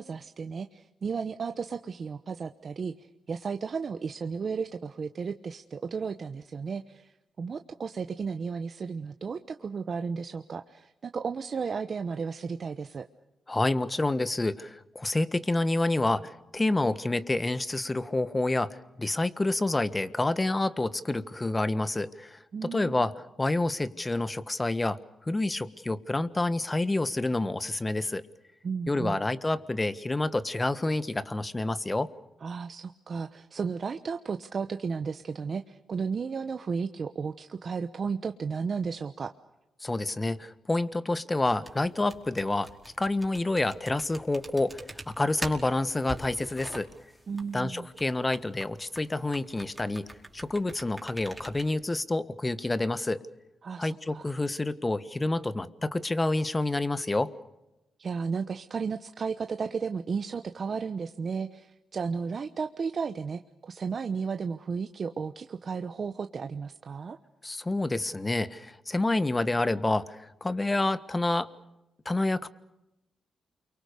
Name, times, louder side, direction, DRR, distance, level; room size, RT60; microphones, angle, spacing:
voice 1, 0.0-7.1 7.4-13.0 22.5-23.0 28.6-29.2 32.4-39.3 47.3-47.9 53.6-54.3 58.0-67.2, right 5 dB, 55° right, 8 dB, 1.1 m, -34 dB
voice 2, 13.5-23.1 23.4-25.0 25.2-28.2 28.9-32.1 39.8-42.7 43.0-44.8 45.1-46.9 47.5-50.1 50.3-53.2 53.8-57.3 67.4-71.5 72.0-72.5, left 2 dB, 20° left, 14 dB, 1.4 m, -28 dB
sound 1, 41.4-51.7, right 1 dB, 5° right, 4.8 m, -44 dB
29.5 x 24.0 x 6.6 m, 0.94 s
cardioid pair, 75°, 0 cm